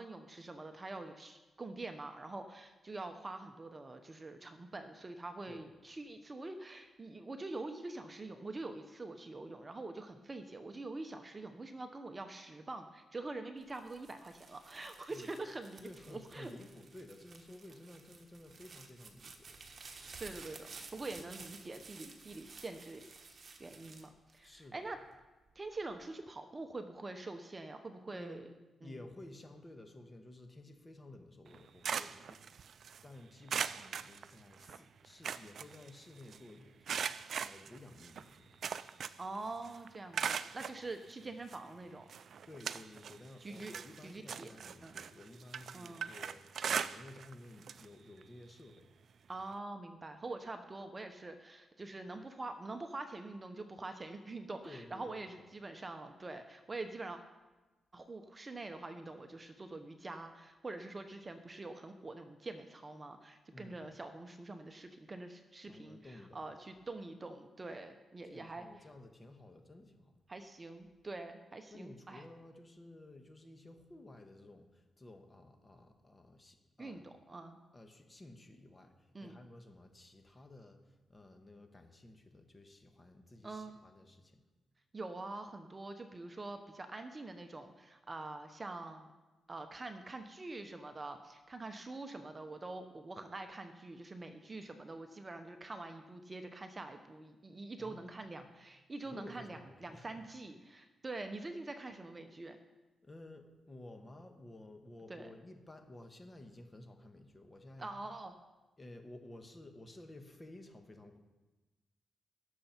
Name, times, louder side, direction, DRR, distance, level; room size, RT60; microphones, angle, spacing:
voice 1, 0.0-16.5 20.2-23.0 23.3-25.0 25.5-28.5 28.8-28.9 39.2-42.1 43.4-43.7 44.0-44.5 44.8-44.9 45.7-46.1 49.3-57.2 57.9-68.7 70.3-72.2 76.8-77.6 79.1-79.3 83.4-83.8 84.9-89.1 89.5-102.6 105.1-105.3 107.8-108.3, right 2 dB, 30° right, 7 dB, 0.9 m, -45 dB
sound 1, 13.6-25.0 25.5-26.1, right 4 dB, 45° right, 1.3 m, -54 dB
voice 2, 15.8-19.6 24.4-25.0 28.1-28.5 28.8-38.6 42.5-49.1 54.6-55.4 63.5-63.8 65.7-66.4 68.2-70.2 71.7-77.1 77.7-84.4 97.8-98.5 99.0-100.2 103.0-107.9 108.8-111.2, left 2 dB, 25° left, 5 dB, 1.3 m, -54 dB
sound 2, 31.5-33.0 33.5-34.8 35.0-36.4 36.9-39.4 39.6-40.8 41.5-41.6 42.1-43.2 43.5-47.3 47.6-47.8 48.2-48.3 49.5-49.6, right 7 dB, 65° right, 0.3 m, -39 dB
16.5 x 6.8 x 4.5 m, 1.2 s
cardioid pair, 90°, 0 cm